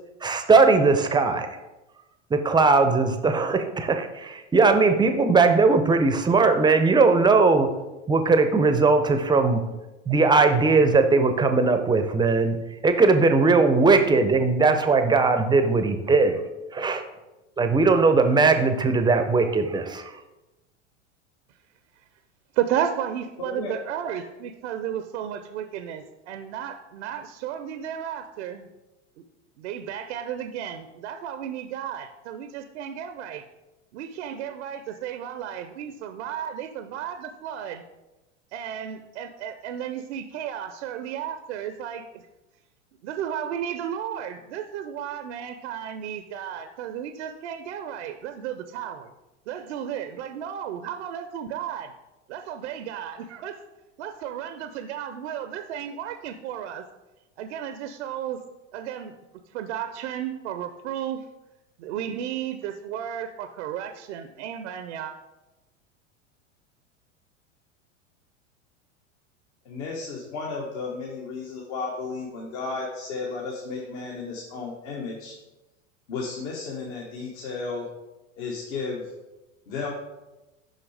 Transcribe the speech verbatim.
study the sky, the clouds and stuff like that. Yeah, I mean, people back then were pretty smart, man. You don't know what could have resulted from the ideas that they were coming up with, man. It could have been real wicked, and that's why God did what he did. Like, we don't know the magnitude of that wickedness. But that's why he flooded the earth, because there was so much wickedness. And not not shortly thereafter, they back at it again. That's why we need God, because we just can't get right. We can't get right to save our life. We survived, they survived the flood. And, and, and then you see chaos shortly after. It's like, this is why we need the Lord. This is why mankind needs God, because we just can't get right. Let's build a tower. Let's do this. Like, no, how about let's do God? Let's obey God. Let's, let's surrender to God's will. This ain't working for us. Again, it just shows, again, for doctrine, for reproof, we need this word for correction. Amen, y'all. And this is one of the many reasons why I believe when God said, let us make man in his own image, what's missing in that detail is give them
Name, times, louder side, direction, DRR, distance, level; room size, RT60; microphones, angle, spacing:
voice 1, 0.2-1.5 2.3-7.7 8.1-9.6 10.1-12.6 12.8-16.4 16.7-17.0 17.6-20.1, right 4 dB, 10° right, 8 dB, 0.5 m, -19 dB
voice 2, 22.5-28.7 29.6-33.4 33.9-37.8 38.5-42.2 43.0-49.1 49.5-51.9 52.3-53.6 54.0-56.8 57.4-58.4 58.7-59.1 59.5-61.2 61.8-65.1, right 9 dB, 60° right, 9 dB, 0.6 m, -33 dB
voice 3, 23.4-23.7 69.6-75.3 76.1-77.9 78.4-79.0 79.7-79.9, left 4 dB, 60° left, -2 dB, 1.3 m, -33 dB
6.4 x 5.6 x 3.4 m, 1.0 s
hypercardioid pair, 90°, 38 cm